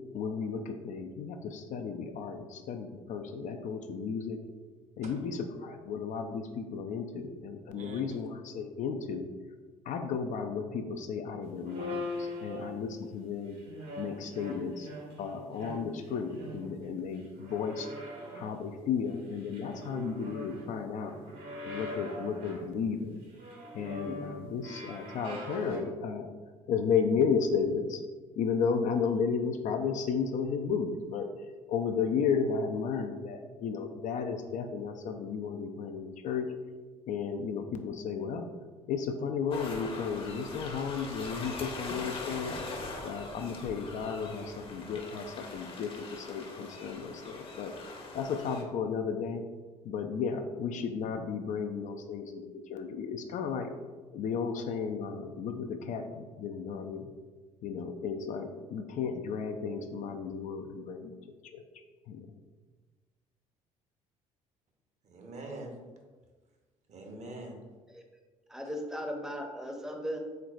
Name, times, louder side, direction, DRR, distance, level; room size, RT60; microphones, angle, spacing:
voice 1, 0.1-4.4 5.0-9.3 9.9-13.6 14.0-14.9 15.2-17.9 18.3-21.2 21.7-23.2 23.7-26.3 26.7-28.0 28.4-31.3 31.7-36.5 37.1-38.5 38.9-42.6 43.0-47.8 48.1-49.4 49.8-53.7 54.1-57.1 57.6-61.1 61.5-61.6 62.1-62.3, left 6 dB, 45° left, 6 dB, 0.4 m, -33 dB
voice 2, 7.7-8.2 65.0-65.8 66.9-67.6, right 2 dB, 45° right, 2 dB, 0.8 m, -44 dB
sound 1, 11.6-13.0 13.5-15.3 15.5-16.8 17.1-18.6 19.1-20.7 21.0-22.7 23.2-25.8, left 1 dB, 65° right, 1.2 m, -41 dB
sound 2, 39.5-48.6, left 3 dB, 30° left, 0.8 m, -42 dB
voice 3, 68.5-70.2, equal, 5° right, 2 dB, 0.7 m, -37 dB
4.5 x 3.8 x 2.4 m, 1.4 s
figure-of-eight pair, 50°, 17 cm